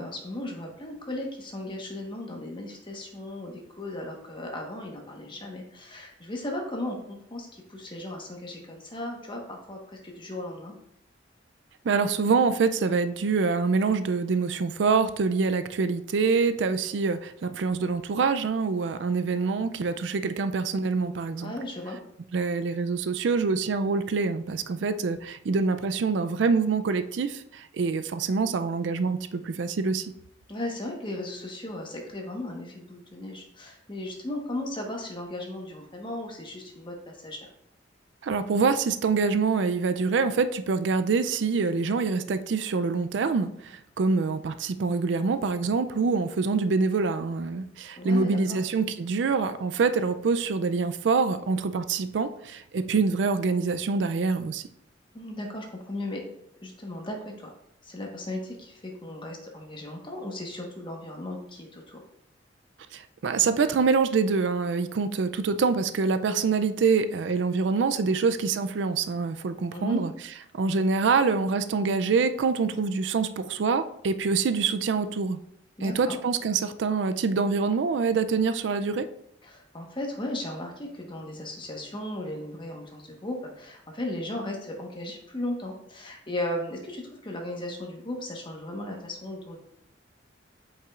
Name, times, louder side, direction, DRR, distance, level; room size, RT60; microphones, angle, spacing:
voice 1, 0.0-10.7 21.4-22.0 30.5-37.5 48.0-48.6 55.1-56.2 56.6-57.5 57.8-62.0 69.7-70.0 75.8-76.2 79.4-89.6, left 1 dB, 25° left, 0 dB, 1.2 m, -36 dB
voice 2, 11.8-21.5 22.3-30.1 38.2-54.6 62.9-70.1 70.5-75.4 75.8-79.1, right 4 dB, 70° right, 11 dB, 0.4 m, -25 dB
7.9 x 5.5 x 2.4 m, 0.74 s
head